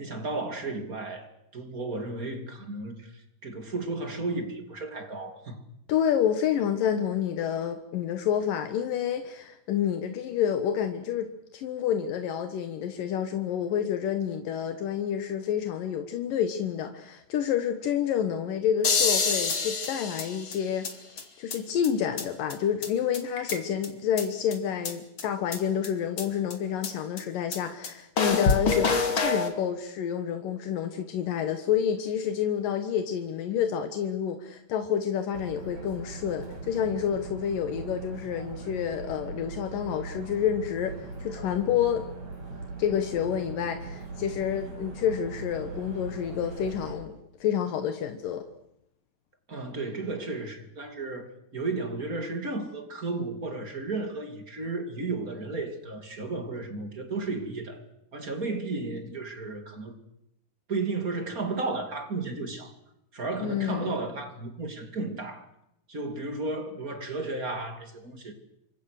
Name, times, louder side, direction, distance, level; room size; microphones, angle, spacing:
voice 1, 0.0-5.6 49.5-57.8 58.1-60.0 60.7-62.7 63.1-65.5 65.9-68.4, right 3 dB, 25° right, 2.9 m, -33 dB
voice 2, 5.9-20.9 21.4-42.1 42.8-48.4 63.4-64.0, left 9 dB, 80° left, 3.1 m, -29 dB
sound 1, 18.8-20.9 21.2-21.3 21.5-21.6 21.8-21.9 22.2-22.3 22.5-22.6 22.8-22.9 23.1-23.9 24.2-24.3 24.5-24.6 24.9-25.0 25.2-25.3 25.5-25.6 25.8-25.9 26.2-26.3 26.5-26.6 26.8-26.9 27.2-27.3 27.5-27.6 27.8-27.9 28.2-29.5, left 4 dB, 40° left, 3.0 m, -26 dB
sound 2, 35.3-46.9, right 3 dB, 55° right, 7.2 m, -40 dB
28.5 x 24.0 x 6.6 m
omnidirectional pair, 3.8 m